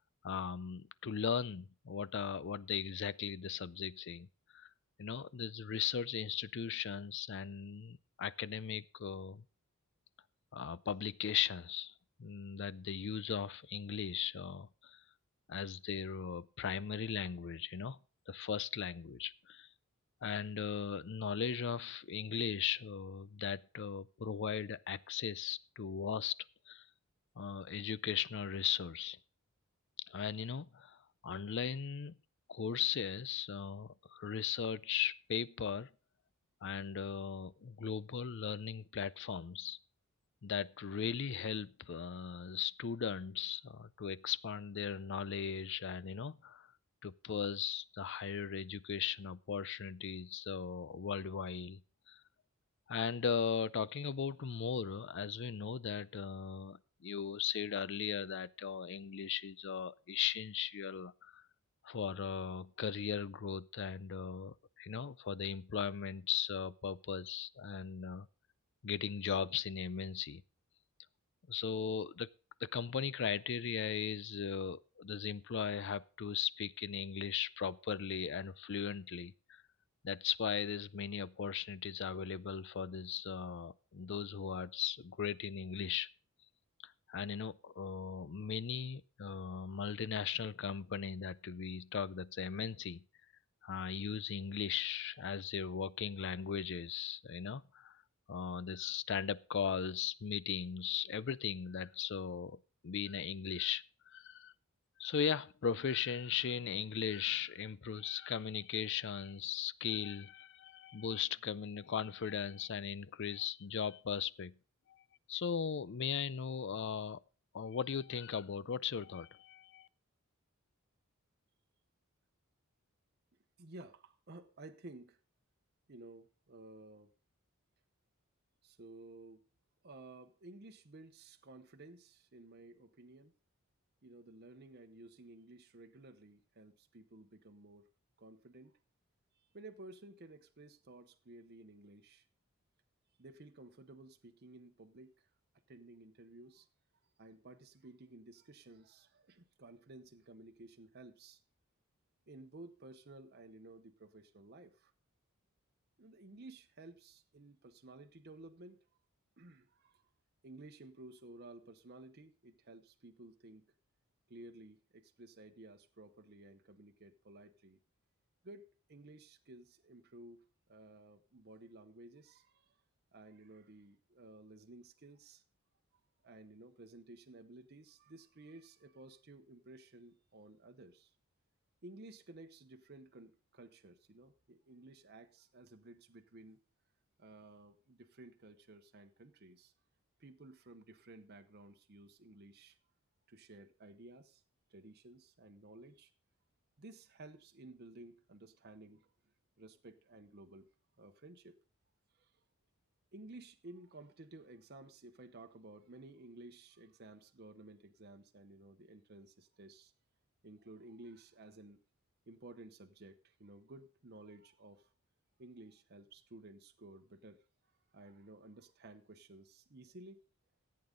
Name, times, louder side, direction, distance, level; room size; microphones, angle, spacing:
voice 1, 0.2-4.3 4.5-4.7 5.0-9.4 10.5-11.9 12.2-15.0 15.5-18.0 18.3-19.7 20.2-26.4 26.7-26.8 27.4-29.2 30.1-31.0 31.2-32.2 32.5-35.9 36.6-39.8 40.4-46.7 47.0-51.8 52.1-52.2 52.9-61.4 61.8-68.3 68.8-70.4 71.5-72.3 72.7-79.6 80.0-86.1 86.8-93.0 93.6-98.0 98.3-104.5 105.0-114.5 114.9-115.0 115.3-117.2 117.5-119.9, left 7 dB, 55° left, 0.4 m, -38 dB
voice 2, 123.6-125.2 125.9-127.1 128.6-129.5 129.8-133.3 134.0-137.8 138.2-138.8 139.3-142.3 143.2-145.3 145.7-146.7 147.0-151.4 152.3-154.9 156.0-158.8 159.4-160.1 160.4-163.6 164.3-167.8 168.4-172.8 173.1-175.4 176.2-181.1 181.8-186.6 187.2-189.7 190.2-192.8 193.3-194.4 194.7-196.1 196.8-199.1 199.6-200.7 201.0-201.6 202.1-202.4 203.1-209.9 210.4-211.8 212.3-214.9 215.4-217.5 217.9-220.2, right 2 dB, 45° right, 0.9 m, -55 dB
14.5 x 8.7 x 3.8 m
head